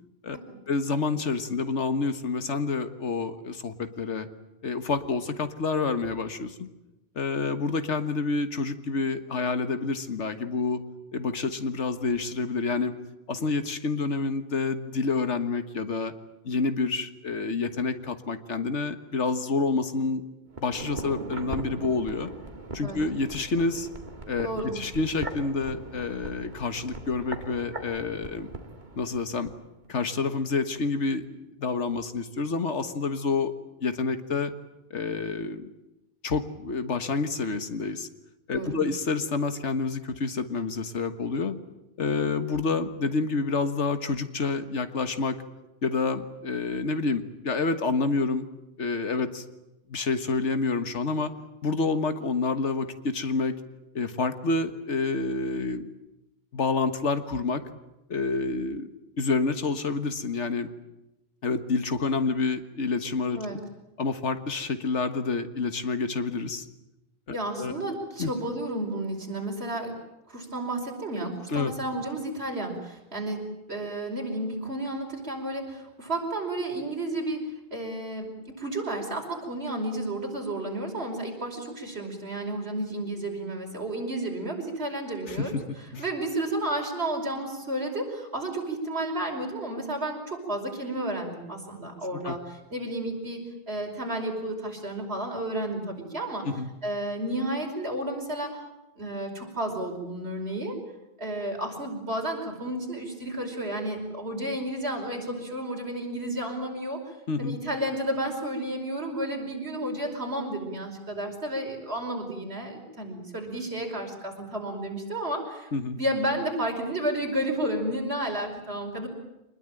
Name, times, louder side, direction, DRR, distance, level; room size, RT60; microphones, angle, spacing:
voice 1, 0.7-4.3 4.6-6.7 7.1-10.8 11.1-12.9 13.3-16.1 16.4-20.2 20.6-22.3 22.7-23.9 24.3-24.5 24.7-28.5 29.0-29.5 29.9-33.5 33.8-34.5 34.9-35.7 36.2-38.1 38.5-41.6 42.0-45.4 45.8-48.5 48.8-49.4 49.9-51.3 51.6-53.6 53.9-55.9 56.5-57.6 58.1-58.9 59.2-60.7 61.4-63.4 64.0-66.6 67.3-67.7 68.2-68.3 71.5-71.7 85.3-85.6 85.9-86.0 92.2-92.4 96.4-96.7 107.3-107.6 115.7-116.0, left 4 dB, 90° left, 9 dB, 1.8 m, -28 dB
sound 1, 20.5-29.6 29.9-30.0, right 2 dB, 40° right, 2.0 m, -40 dB
voice 2, 24.4-24.8 38.5-38.8 63.3-63.6 67.3-70.0 70.3-96.5 96.8-98.6 99.0-100.8 101.2-107.1 107.4-119.1, right 1 dB, 65° right, 2 dB, 5.5 m, -32 dB
25.0 x 20.5 x 9.0 m, 0.96 s
omnidirectional pair, 1.2 m